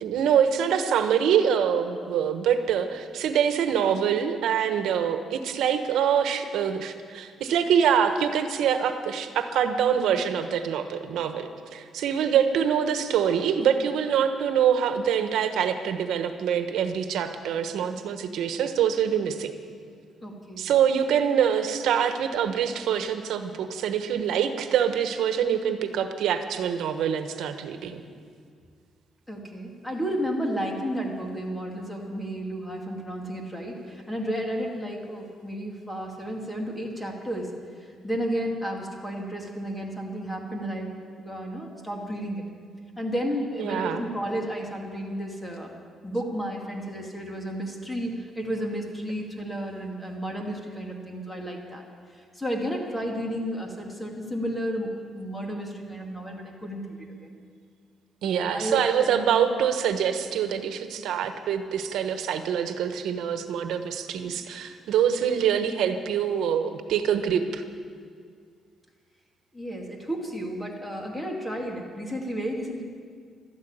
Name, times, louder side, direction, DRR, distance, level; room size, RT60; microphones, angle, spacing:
voice 1, 0.0-19.5 20.6-28.0 43.6-44.1 58.2-67.6, right 8 dB, 80° right, 8 dB, 1.2 m, -25 dB
voice 2, 20.2-20.7 29.3-37.5 38.0-40.9 41.2-42.4 43.0-45.7 46.0-51.8 52.1-57.3 58.5-59.2 69.5-72.8, equal, 10° left, 0 dB, 2.5 m, -32 dB
13.0 x 12.0 x 9.0 m, 2.1 s
cardioid pair, 115°, 0 cm